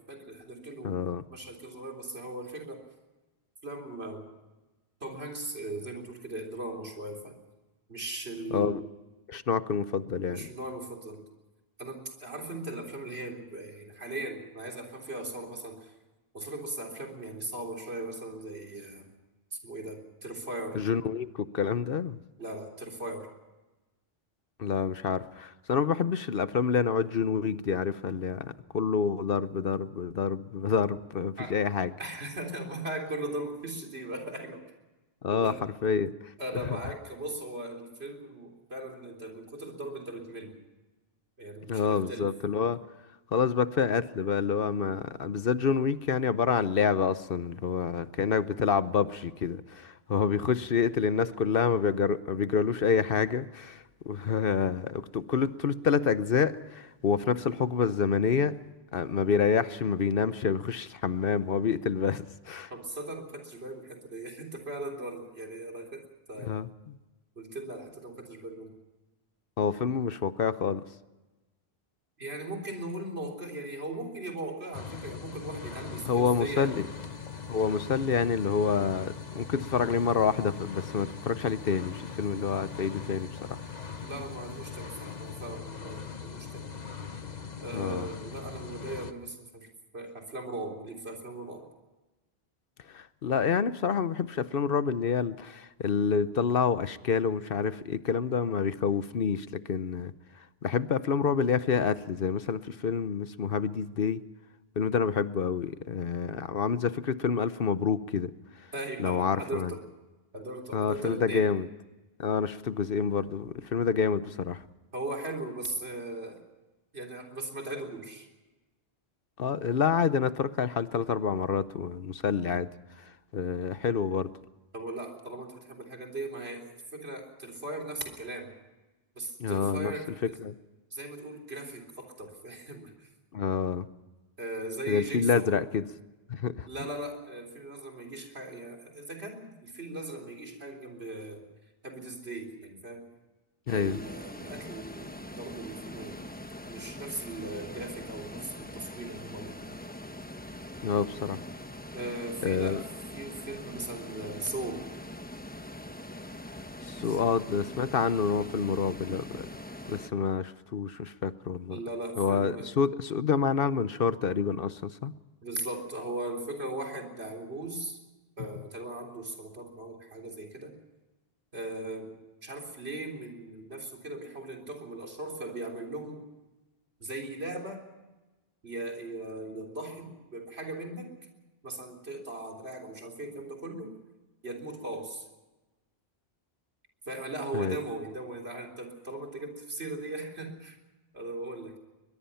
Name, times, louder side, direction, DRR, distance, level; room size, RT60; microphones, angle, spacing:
voice 1, 0.1-1.0 1.3-2.8 3.6-4.2 5.0-7.3 7.9-8.7 9.3-9.4 10.3-11.2 11.8-15.9 16.3-19.1 19.5-20.8 22.4-23.3 31.4-31.6 32.0-34.6 35.3-35.6 36.4-40.6 41.4-42.3 62.7-66.6 67.4-68.7 72.2-76.8 84.0-86.7 87.6-89.7 89.9-91.7 108.7-109.8 110.3-111.5 114.9-116.4 116.9-118.3 124.7-126.6 126.9-128.5 129.2-130.4 130.9-133.1 134.4-135.5 136.7-141.4 141.8-143.1 143.7-146.2 146.6-149.8 151.9-152.8 153.1-154.8 157.1-157.2 161.7-162.7 165.4-168.0 168.4-170.7 171.5-172.1 172.4-176.2 177.0-177.9 178.6-181.1 181.6-184.0 184.4-185.3 187.1-190.8 191.1-191.8, right 2 dB, 80° right, 2 dB, 4.0 m, -38 dB
voice 2, 0.8-1.2 8.5-8.8 9.3-10.5 20.7-22.2 24.6-31.9 35.2-35.5 35.8-36.3 41.7-42.9 43.3-58.5 58.9-62.7 66.4-67.0 69.6-70.8 76.1-76.8 77.5-83.6 87.7-88.1 92.9-100.1 100.6-104.2 104.8-108.3 109.0-109.7 110.7-111.7 112.2-114.6 119.4-122.7 123.0-124.3 129.4-129.9 130.2-130.5 133.3-133.9 134.9-135.8 136.3-136.7 143.7-144.0 150.8-151.4 152.4-152.8 156.8-159.5 159.9-161.8 162.2-165.1 187.5-187.8, left 6 dB, 60° left, 14 dB, 1.0 m, -28 dB
sound 1, 74.7-89.1, left 6 dB, 45° left, 1.2 m, -41 dB
sound 2, 76.6-85.6, left 5 dB, 55° right, 2.2 m, -57 dB
sound 3, 143.7-160.1, left 1 dB, 10° left, 1.0 m, -43 dB
22.0 x 22.0 x 5.6 m, 1.1 s
omnidirectional pair, 1.1 m